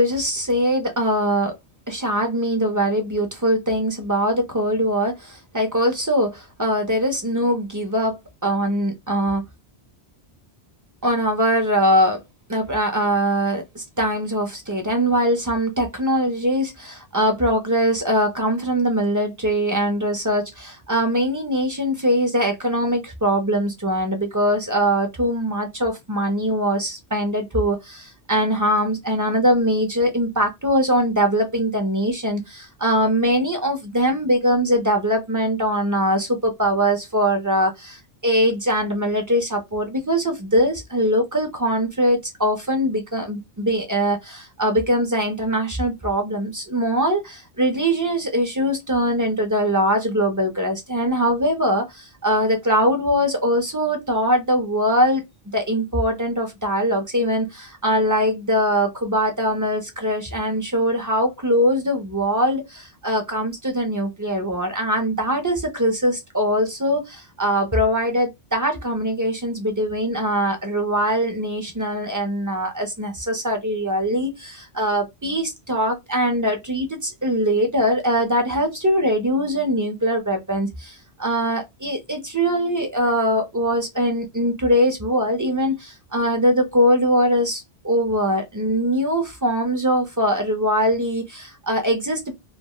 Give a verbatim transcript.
You just said uh shared me the very beautiful things about the Cold War. Like also, uh, there is no give up on uh, on our uh, uh, uh, times of state. And while some technologies uh, progress uh, come from the military and research, uh, many nations face the economic problems too, and because uh, too much of money was spent to and harms. And another major impact was on developing the nation. Uh, many of them becomes a development on uh, superpowers for uh, aids and military support. Because of this, uh, local conflicts often become be, uh, uh, becomes the international problem. Small religious issues turned into the large global crest. And however, uh, the cloud was also taught the world the importance of dialogues, even uh, like the Kubata Mills crash, and showed how close the world uh, comes to the nuclear war. And that is the crisis also uh, provided that communications between uh, rival national and uh, is necessary really uh, peace talked and uh, treated later uh, that helps to reduce the nuclear weapons. Uh, it, it's really uh, was in, in today's world, even uh, that the Cold War is over. New forms of uh, rivalry uh, exist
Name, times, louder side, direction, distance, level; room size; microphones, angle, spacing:
voice 1, 0.0-1.5 1.9-9.4 11.0-12.2 12.5-55.2 55.5-92.3, equal, 30° right, 0.3 m, -22 dB
3.4 x 2.0 x 2.3 m
omnidirectional pair, 1.2 m